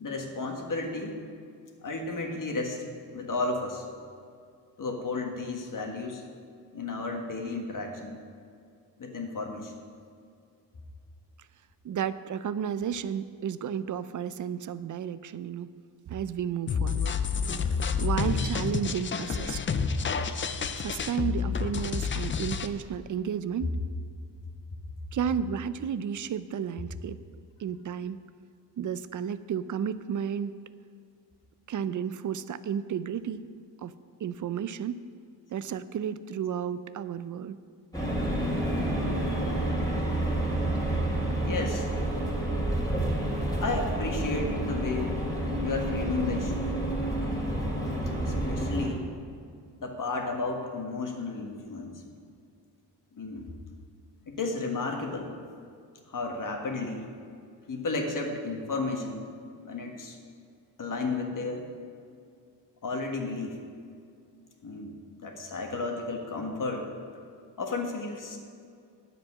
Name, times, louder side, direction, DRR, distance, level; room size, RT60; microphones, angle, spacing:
voice 1, 0.0-1.2 1.8-3.8 4.8-6.2 6.7-8.1 9.0-9.7 41.4-41.9 43.6-45.2 45.6-46.7 48.2-49.1 49.8-52.0 53.1-53.5 54.3-55.4 56.1-57.1 57.7-59.3 59.6-60.2 60.8-61.7 62.8-63.6 64.6-66.9 67.6-68.4, left 3 dB, 45° left, 2 dB, 1.6 m, -33 dB
voice 2, 11.8-15.7 16.1-17.1 18.0-19.6 20.8-23.7 25.1-27.2 27.6-28.2 28.8-30.5 31.7-33.4 33.8-33.9 34.2-35.0 35.5-37.6, right 8 dB, 45° right, 14 dB, 0.5 m, -32 dB
sound 1, 16.7-22.7, left 6 dB, 30° left, 0.4 m, -29 dB
sound 2, 37.9-48.9, right 1 dB, 10° left, 2.6 m, -29 dB
9.8 x 7.8 x 6.1 m, 2.3 s
wide cardioid pair, 125°, 43 cm